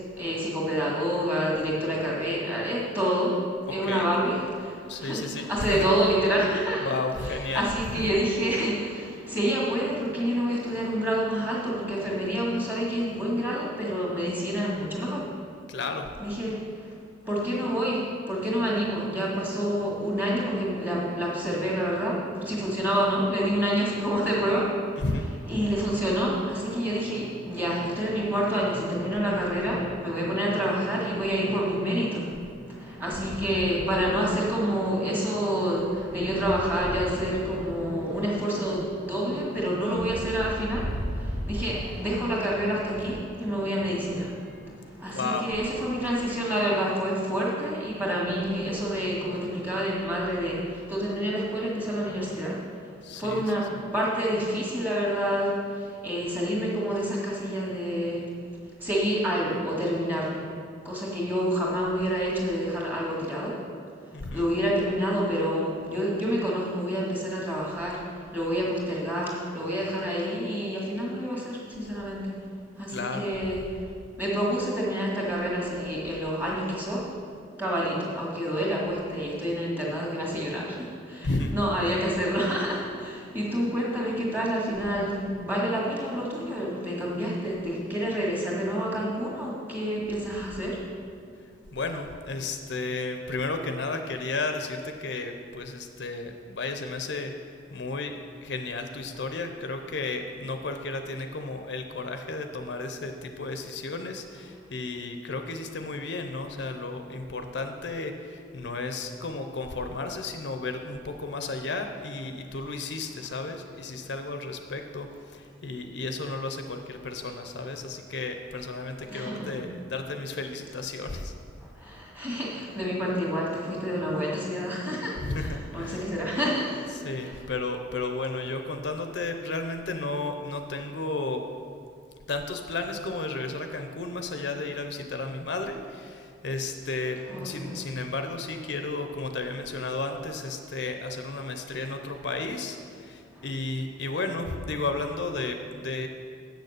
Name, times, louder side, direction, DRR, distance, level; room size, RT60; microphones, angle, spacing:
voice 1, 0.1-3.4 3.6-4.7 5.0-15.3 16.2-16.9 17.2-32.4 32.7-44.3 45.0-52.6 53.2-58.3 58.8-60.4 60.8-63.5 64.3-68.0 68.3-72.3 72.8-73.6 74.2-77.0 77.6-90.8 112.7-112.9 113.2-113.3 119.1-119.6 121.8-127.5 137.1-137.8 143.3-143.5, equal, 10° right, -5 dB, 2.0 m, -28 dB
voice 2, 4.9-5.9 6.8-8.1 15.7-16.1 25.0-25.3 45.1-45.5 53.0-53.8 64.1-64.5 72.9-73.3 81.2-81.6 91.7-98.2 98.4-121.3 125.2-126.1 126.9-131.4 132.3-137.2 137.4-146.1, left 3 dB, 65° left, 6 dB, 0.6 m, -33 dB
sound 1, 32.9-33.0 33.4-33.6 33.8-43.3 44.0-45.4 46.1-46.2 46.4-46.5 48.2-48.3 48.9-49.2 49.6-50.9, equal, 85° right, 1.4 m, -39 dB
8.0 x 6.7 x 6.6 m, 2.3 s
head